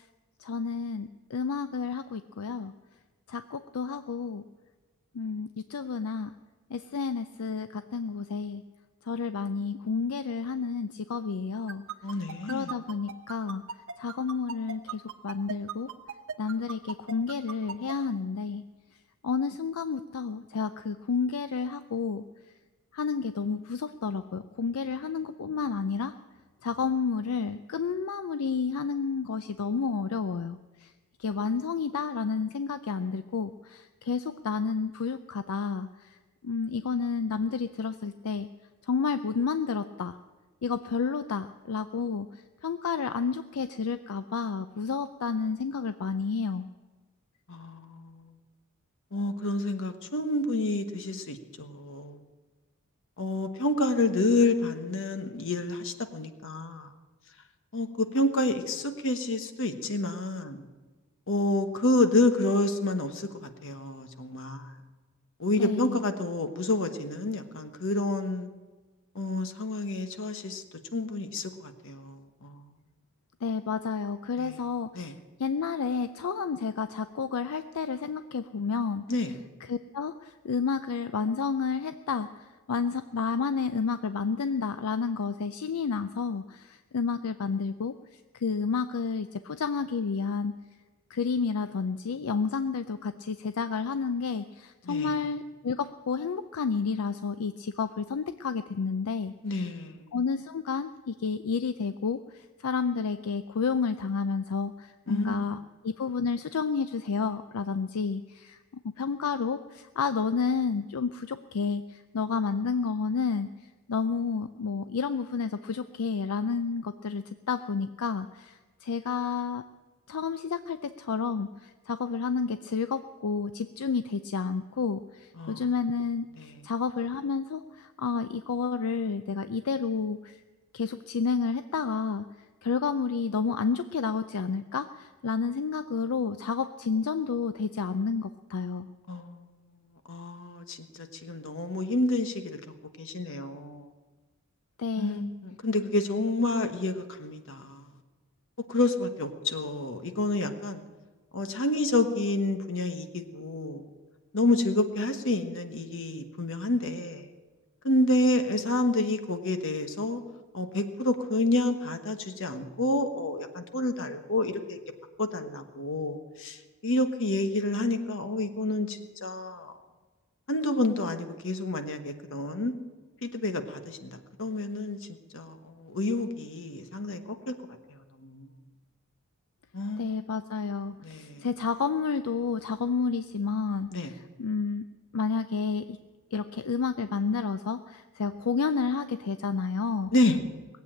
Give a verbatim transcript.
저는 음악을 하고 있고요. 작곡도 하고 음, 유튜브나 에스엔에스 같은 곳에 저를 많이 공개를 하는 직업이에요. 어, 네. 그러다 보니까 작업물을 계속 만들고 남들에게 공개를 해야 하는데 어느 순간부터 제가 그 공개를 하고 하는 게 너무 무섭더라고요. 공개를 하는 것뿐만 아니라 작업물을 끝마무리하는 것이 너무 어려워요. 이게 완성이다 라는 생각이 안 들고 계속 나는 부족하다. 음, 이거는 남들이 들었을 때 정말 못 만들었다. 이거 별로다 라고 평가를 안 좋게 들을까봐 무섭다는 생각을 많이 해요. 아. 어 그런 생각 충분히 드실 수 있죠. 어 평가를 늘 받는 일을 하시다 보니까 어 그 평가에 익숙해질 수도 있지만 어 그 늘 그럴 수만은 없을 것 같아요 정말. 오히려 네. 평가가 더 무서워지는 약간 그런 어 상황에 처하실 수도 충분히 있을 것 같아요. 어 네, 맞아요. 네. 그래서 네. 옛날에 처음 제가 작곡을 할 때를 생각해 보면 네. 그저 음악을 완성을 했다, 완성, 나만의 음악을 만든다라는 것에 신이 나서 음악을 만들고 그 음악을 이제 포장하기 위한 그림이라든지 영상들도 같이 제작을 하는 게 네. 정말 즐겁고 행복한 일이라서 이 직업을 선택하게 됐는데 네. 어느 순간 이게 일이 되고 사람들에게 고용을 당하면서 음. 뭔가 "이 부분을 수정해 주세요." 라든지 어 평가로 "아 너는 좀 부족해. 너가 만든 거는 너무 뭐 이런 부분에서 부족해." 라는 것들을 듣다 보니까 제가 처음 시작할 때처럼 작업을 하는 게 즐겁고 집중이 되지 않고 어. 요즘에는 네. 작업을 하면서 '아 이거를 내가 이대로 계속 진행을 했다가 결과물이 너무 안 좋게 나오지 않을까?'라는 생각으로 작업 진전도 되지 않는 것 같아요. 어. 아 진짜 지금 너무 힘든 시기를 겪고 계시네요. 네. 음 근데 그게 정말 이해가 갑니다. 어 그럴 수밖에 없죠. 이거는 약간 어 창의적인 분야의 일이고 너무 즐겁게 할 수 있는 일이 분명한데 근데 사람들이 거기에 대해서 어 백 프로 그냥 받아주지 않고 어 약간 토를 달고 이렇게, 이렇게 바꿔 달라고 이렇게 얘기를 하니까 어 이거는 진짜 한두 번도 아니고 계속 만약에 그런 피드백을 받으신다 그러면은 진짜 어 의욕이 상당히 꺾일 것 같아요 너무. 어. 네, 맞아요. 제 네. 작업물도 작업물이지만 네. 음 만약에 이 이렇게 음악을 만들어서 제가 공연을 하게 되잖아요. 네.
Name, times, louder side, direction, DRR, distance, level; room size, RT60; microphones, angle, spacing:
voice 1, 0.4-2.7 3.3-4.4 5.1-6.3 6.7-8.6 9.1-11.8 12.4-13.6 14.0-15.9 16.4-18.6 19.2-22.2 22.9-26.1 26.6-30.9 31.2-36.2 36.4-38.5 38.9-40.2 40.6-42.3 42.6-46.7 65.6-66.0 73.4-79.0 79.6-87.9 88.3-90.5 91.1-99.6 100.1-105.6 105.8-108.6 109.0-113.5 113.9-119.6 120.1-130.4 130.7-132.2 132.6-138.9 144.8-145.3 180.0-184.8 185.1-186.0 186.3-190.1, left 5 dB, 80° left, 11 dB, 0.5 m, -30 dB
sound 1, 11.7-17.9, right 6 dB, 65° right, 1.0 m, -37 dB
voice 2, 12.0-12.7 47.5-48.3 49.1-52.2 53.2-56.9 57.7-60.7 61.3-64.7 65.4-68.5 69.1-70.6 70.9-72.6 74.4-74.6 74.9-75.1 79.1-79.3 94.8-95.2 99.4-100.0 105.1-105.4 125.4-125.6 126.4-126.5 139.1-139.5 140.1-142.6 143.0-143.9 145.0-147.9 148.7-150.8 151.3-153.9 154.3-157.3 157.8-160.2 160.5-164.8 165.2-166.6 166.8-169.7 170.5-172.7 173.2-175.0 175.3-177.5 178.2-178.5 179.7-180.0 181.0-181.5 183.9-184.1 190.1-190.4, left 2 dB, 65° left, 8 dB, 1.2 m, -29 dB
19.5 x 8.2 x 8.8 m, 1.3 s
head